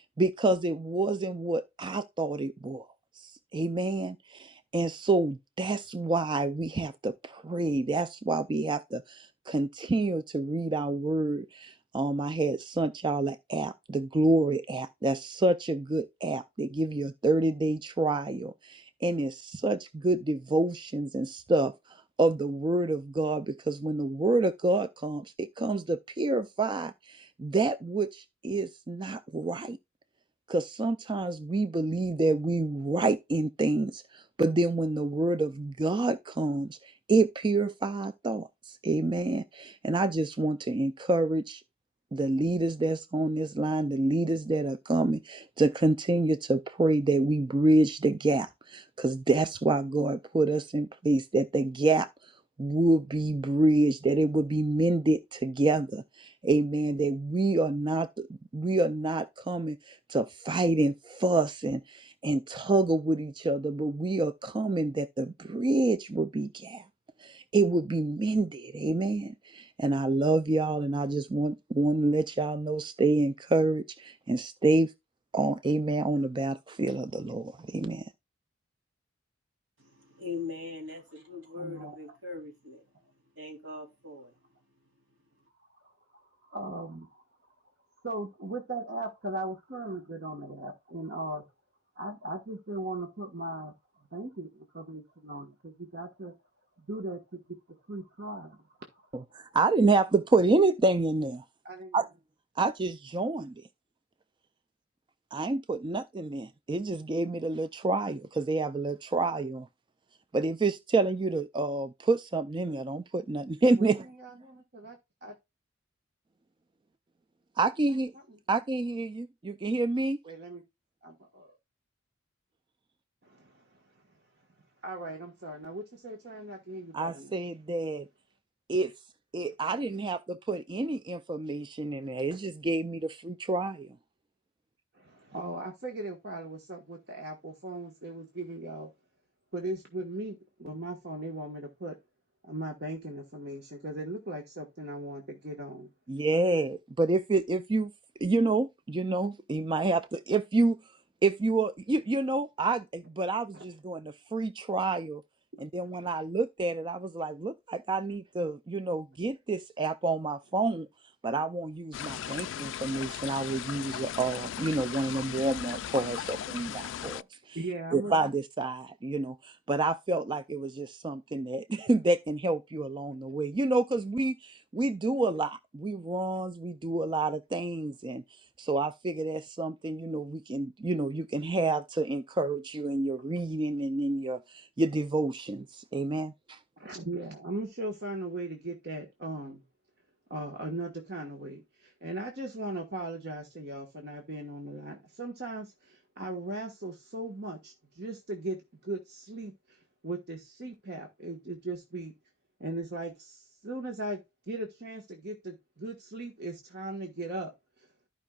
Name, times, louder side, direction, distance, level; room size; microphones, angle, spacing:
voice 1, 0.0-2.9 3.1-29.8 30.5-41.6 42.1-52.3 52.6-58.3 58.5-66.8 67.2-74.9 75.3-78.1 99.1-101.4 101.9-102.1 102.6-103.5 105.3-109.7 110.3-114.1 117.6-118.1 118.5-120.2 126.9-128.1 128.7-128.9 129.3-133.9 146.1-147.9 148.2-150.8 151.2-155.2 155.6-160.9 161.2-167.6 167.9-178.2 178.6-186.6, right 2 dB, 25° right, 0.3 m, -28 dB
voice 2, 79.8-82.8 83.4-84.3, left 4 dB, 70° right, 3.6 m, -40 dB
voice 3, 81.5-82.0 86.5-87.2 88.0-91.4 92.0-93.7 94.1-96.3 96.8-97.4 97.9-98.6 98.9-99.1 101.6-102.0 114.0-115.3 120.2-120.6 121.0-121.5 123.2-123.6 124.8-127.3 134.9-138.9 139.5-142.0 142.5-145.9 153.5-153.6 155.8-156.1 167.5-168.1 186.8-189.6 190.3-202.1 202.6-207.5, right 2 dB, 50° right, 1.4 m, -38 dB
sound 1, 161.9-167.2, left 9 dB, 65° left, 0.3 m, -37 dB
14.5 x 5.3 x 2.4 m
head